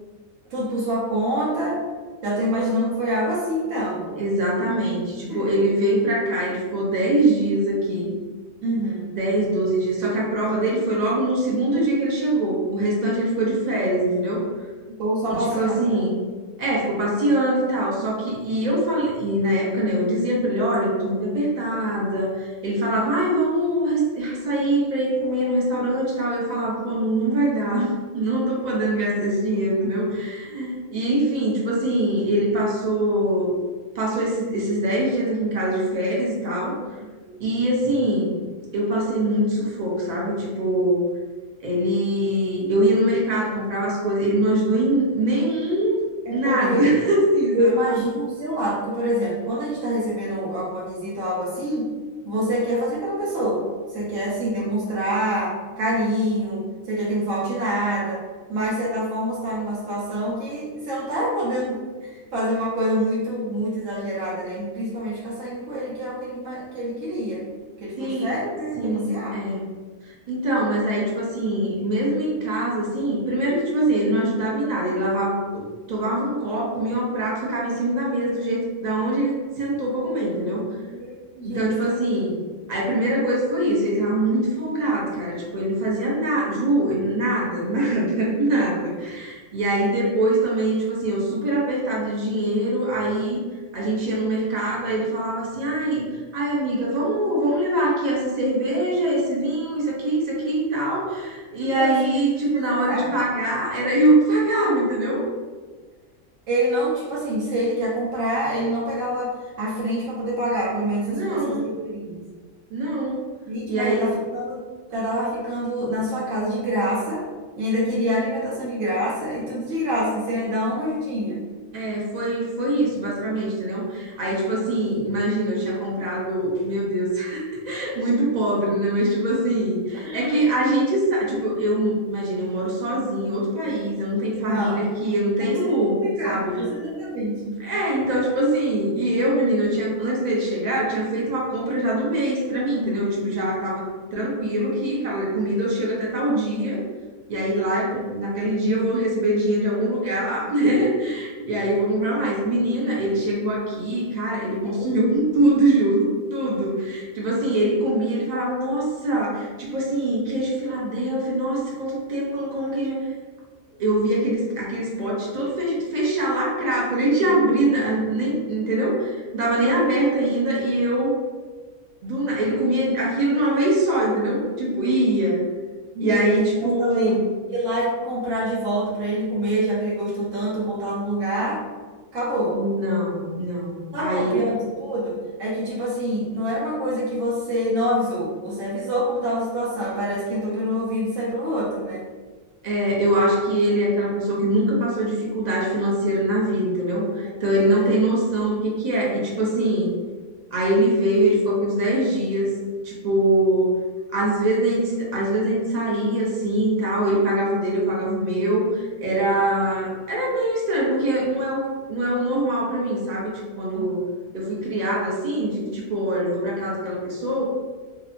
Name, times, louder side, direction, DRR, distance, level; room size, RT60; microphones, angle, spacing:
voice 1, 0.5-1.8 2.2-4.1 5.3-5.5 8.6-9.1 14.9-15.8 37.1-37.5 46.3-46.8 47.5-51.9 52.2-58.2 58.5-67.4 67.8-69.3 80.8-82.0 101.5-102.0 102.3-103.2 106.5-112.2 113.5-114.6 114.9-117.3 117.6-121.4 124.6-124.7 130.0-130.4 134.4-134.8 135.4-135.5 136.0-137.8 142.8-143.3 150.6-150.7 153.1-153.2 154.6-155.1 167.5-167.7 173.3-173.5 175.9-177.1 177.5-181.6 182.1-182.6 183.9-192.0 197.2-197.9 213.7-214.2, equal, 75° right, -6 dB, 1.0 m, -26 dB
voice 2, 4.1-8.1 9.2-14.5 15.3-16.2 16.6-33.6 33.9-36.8 37.4-38.4 38.7-41.1 41.6-46.0 46.3-47.8 68.0-68.3 68.8-69.6 70.0-80.7 81.4-82.4 82.7-93.4 93.7-105.3 111.1-111.7 112.7-113.2 113.7-114.1 121.7-136.6 137.6-143.9 144.1-146.8 147.3-163.1 163.8-171.1 172.0-175.5 176.0-177.2 182.5-184.5 192.6-199.9 200.5-202.5 202.8-203.7 204.1-214.1 214.3-217.4, right 1 dB, 50° right, -4 dB, 0.5 m, -23 dB
2.8 x 2.2 x 2.4 m, 1.4 s
omnidirectional pair, 1.4 m